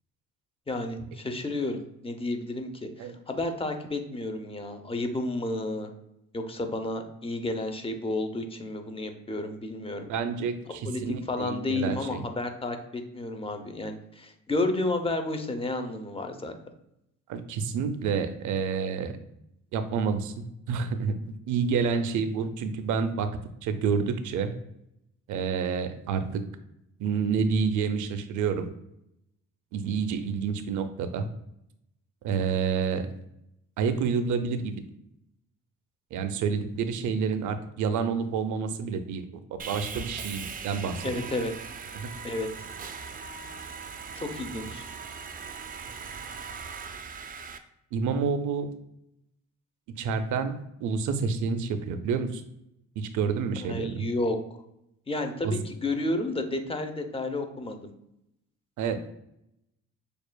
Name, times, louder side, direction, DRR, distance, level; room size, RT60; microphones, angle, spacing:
voice 1, 0.7-5.9 6.3-10.1 10.8-11.0 11.3-16.5 41.0-41.5 42.2-42.5 44.1-44.8 53.6-54.4 55.1-57.9, left 2 dB, 20° left, 6 dB, 0.6 m, -31 dB
voice 2, 10.1-12.2 17.3-19.2 19.7-23.3 23.6-24.5 25.3-26.4 27.0-28.7 29.7-31.3 32.2-33.1 33.8-34.8 36.1-39.2 39.5-41.0 41.9-42.1 47.9-48.7 50.0-52.4 53.0-54.0 55.4-55.6 58.8-59.0, right 5 dB, 80° right, 10 dB, 0.5 m, -28 dB
Sawing, 39.6-47.6, right 5 dB, 30° right, 0.4 m, -39 dB
6.7 x 2.4 x 2.2 m, 0.82 s
cardioid pair, 90°, 30 cm